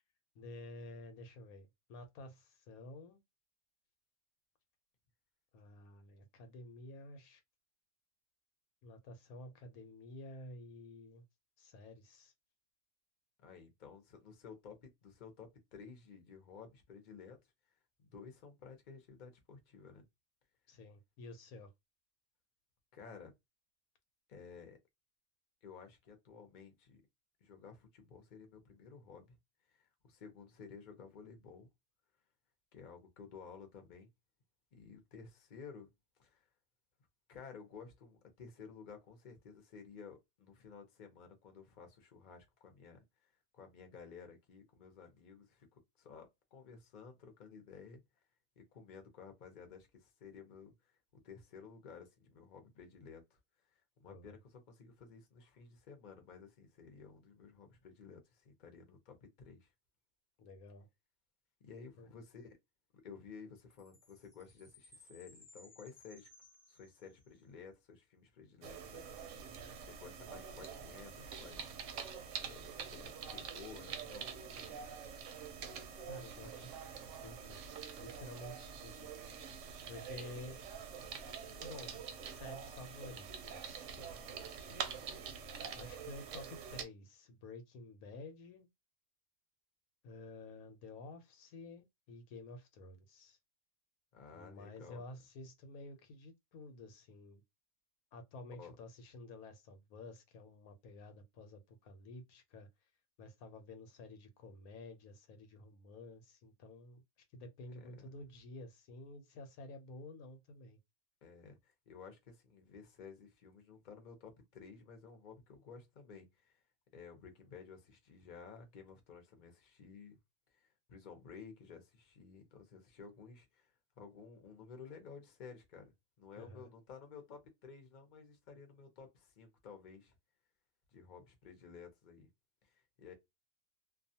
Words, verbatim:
De, deixa eu ver. Natação, ah, academia, acho- natação, academia e séries. Aí, então, do seu do seu top, do seu top três de, de hobbies prediletos, dois são práticas de atividade esportiva, né? Sim. E o seu? Cara, é, eu acho que atualmente jogar futebol seria meu primeiro hobby. O segundo seria jogar voleibol, que é algo que eu dou aula também. E o terceiro, cara, eu gosto. O terceiro lugar com certeza seria no final de semana, quando eu faço churrasco com a minha, com a minha galera aqui, com meus amigos, e fico só conversando, trocando ideia e comendo com a rapaziada. Acho que esse seria meu, o terceiro lugar, assim, de meu hobby predileto. Uma pena Boa. que eu só consigo fazer isso nos fins de semana, mas assim, seria um dos meus hobbies prediletos, sim, estaria no top três. Legal. E aí Por- você, eu vi aí você falando que você gosta de assistir séries e tal. Quais séries, suas séries prediletas, seus filmes prediletos aí? Você gosta mais de quais temas, quais terror, ação? Ah, gosto. Curto. Literalmente tudo. Porque, bom, séries favoritas. Acho que é top três: Breaking Bad, eh, The Office e Game of Thrones. Ah, Mas eu legal, cara. assisto meio que de tudo, assim. Atualmente eu Ó, tô assistindo The Last of Us, que é uma pegada pós-apocalíptica, mas estava vendo série de comédia, série de romance, então acho que depende muito do é, dia, assim, e se a série é boa ou não também. é, eu acho que assim, ver séries e filmes não tá no meu top três, mas é um hobby que eu gosto também. É, o Breaking Bad eu assisti já, Game of Thrones também assisti, Prison Break já assisti, então assim, assisti alguns, algum, um número legal de séries, cara. Não é o meu, Aham. não tá no meu top três não, mas estaria no meu top cinco talvez, de hobbies prediletos aí. E é,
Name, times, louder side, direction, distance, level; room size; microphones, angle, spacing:
voice 1, 0.3-3.2 5.5-7.4 8.8-11.2 11.6-12.3 20.7-21.7 54.0-54.4 60.4-60.9 62.0-62.1 76.1-76.7 77.2-77.6 78.0-79.1 79.4-80.6 81.6-82.0 82.3-84.8 85.7-88.7 90.0-93.4 94.3-97.4 98.1-102.7 103.2-107.0 107.3-110.8 126.4-126.7, left 2 dB, 85° left, 1.1 m, -51 dB
voice 2, 13.4-17.4 18.0-20.0 22.9-23.3 24.3-24.8 25.6-27.0 27.4-29.4 29.7-31.7 32.7-34.1 34.7-35.9 36.2-36.5 37.3-48.0 48.6-53.4 53.7-59.7 61.6-62.6 62.9-66.3 66.7-69.1 69.8-74.8 94.1-95.0 98.5-98.8 107.8-108.1 111.2-116.6 116.9-120.2 120.5-130.2 130.9-132.3 132.6-133.1, left 5 dB, 45° left, 0.7 m, -54 dB
Chime, 63.7-67.4, left 2 dB, 15° left, 0.8 m, -62 dB
sound 1, 68.6-86.8, right 6 dB, 70° right, 0.9 m, -46 dB
2.4 x 2.3 x 2.7 m
omnidirectional pair, 1.5 m